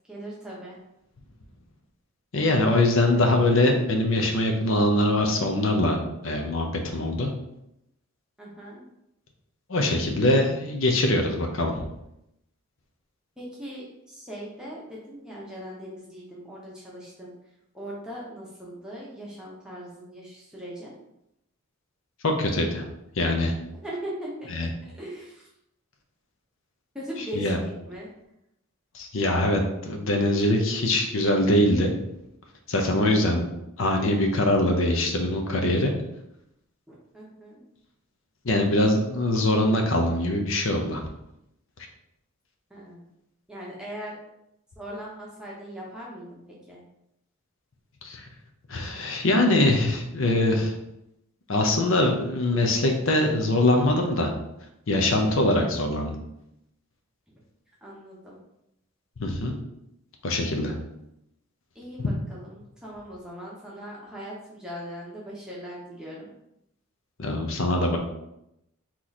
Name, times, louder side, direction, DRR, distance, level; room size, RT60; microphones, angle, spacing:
voice 1, 0.1-0.8 3.1-3.2 8.4-8.8 13.4-17.3 17.7-20.9 23.8-25.5 26.9-28.1 36.9-37.6 42.7-43.1 43.5-44.1 44.8-46.4 46.7-46.8 57.8-58.4 61.7-66.3, equal, 5° right, -5 dB, 0.9 m, -39 dB
voice 2, 2.3-7.3 9.7-11.9 22.2-22.8 23.2-23.5 24.5-24.7 27.4-27.6 28.9-31.9 32.7-33.4 33.8-35.9 38.4-41.0 48.0-48.2 48.7-50.7 51.5-54.3 54.9-56.2 59.2-59.5 60.2-60.7 62.0-62.1 67.2-68.0, left 1 dB, 65° left, 3 dB, 0.7 m, -23 dB
3.7 x 3.0 x 4.1 m, 0.82 s
head